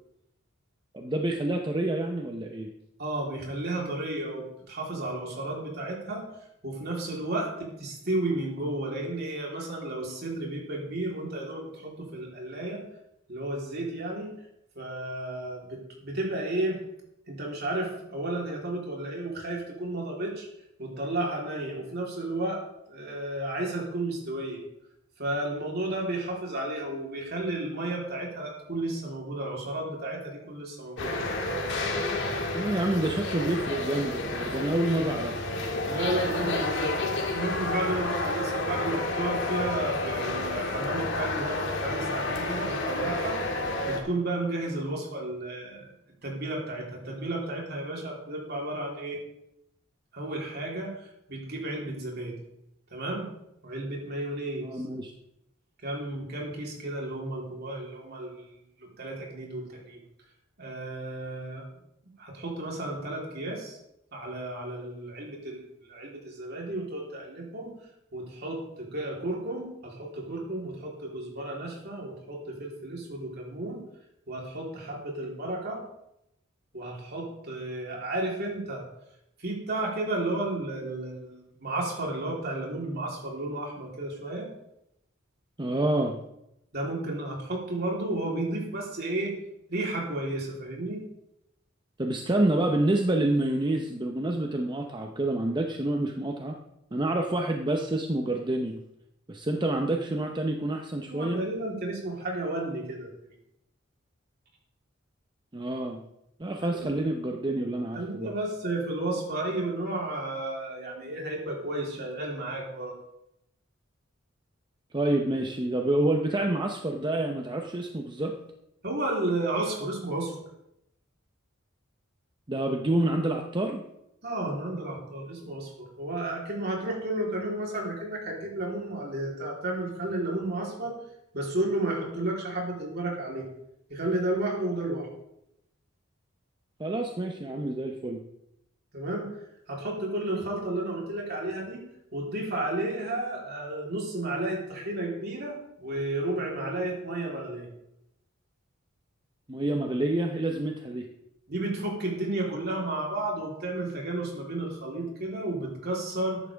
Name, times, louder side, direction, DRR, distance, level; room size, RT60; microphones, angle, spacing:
voice 1, 0.9-2.7 32.5-35.3 54.6-55.1 85.6-86.2 92.0-96.6 96.9-98.8 99.3-101.4 105.5-106.0 106.4-108.3 114.9-118.3 122.5-123.8 136.8-138.2 149.5-151.1, right 1 dB, 25° right, 3 dB, 0.8 m, -28 dB
voice 2, 3.0-6.2 6.6-12.8 13.3-14.3 14.8-16.8 17.3-20.5 20.8-24.6 25.2-31.4 35.9-43.4 43.8-45.9 46.2-49.2 50.1-52.3 52.9-53.3 53.6-54.8 55.8-58.5 58.8-60.0 60.6-61.8 62.2-63.8 64.1-65.6 65.9-67.7 68.1-73.8 74.3-75.8 76.7-78.8 79.4-84.5 86.7-89.3 89.7-91.0 101.1-103.1 106.7-106.9 107.9-112.9 118.8-120.3 124.2-131.0 131.3-133.5 133.9-135.1 138.9-139.3 139.7-141.8 142.1-147.7 151.5-156.4, right 2 dB, 55° right, -2 dB, 3.6 m, -32 dB
sound 1, 31.0-44.0, left 2 dB, 65° left, 2.3 m, -30 dB
14.0 x 11.0 x 3.5 m, 0.81 s
head